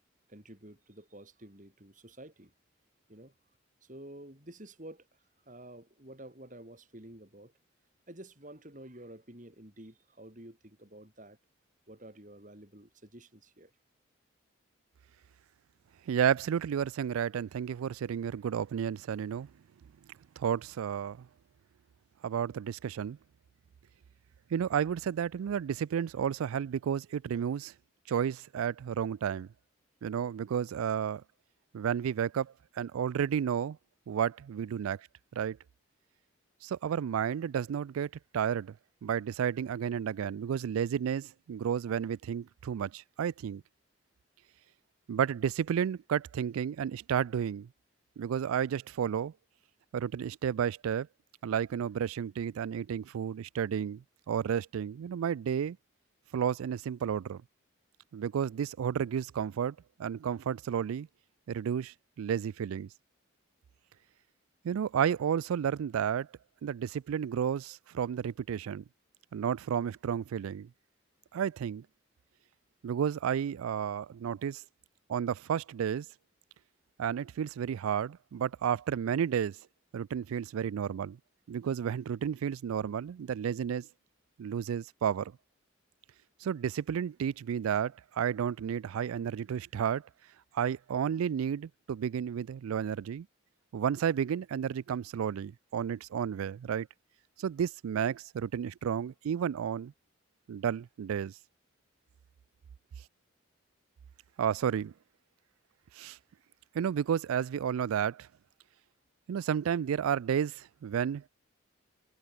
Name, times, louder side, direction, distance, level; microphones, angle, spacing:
voice 1, 0.3-2.5 3.1-3.3 3.8-5.1 5.5-7.5 8.1-11.4 11.9-13.7, right 1 dB, 35° right, 3.2 m, -50 dB
voice 2, 16.1-19.5 20.4-21.3 22.2-23.2 24.5-27.7 28.1-29.5 30.0-31.2 31.7-33.8 34.1-35.1 35.3-35.6 36.6-38.8 39.0-43.6 45.1-47.7 48.2-49.3 49.9-51.1 51.4-55.8 56.3-57.4 58.1-61.1 61.5-62.9 64.6-66.3 66.6-68.8 69.3-70.7 71.3-71.9 72.8-74.6 75.1-76.1 77.0-79.6 79.9-81.2 81.5-83.9 84.4-85.3 86.4-90.1 90.5-93.3 93.7-96.9 97.4-99.9 100.5-101.3 104.4-104.9 105.9-106.2 106.7-108.3 109.3-111.3, right 8 dB, 85° right, 0.3 m, -32 dB
head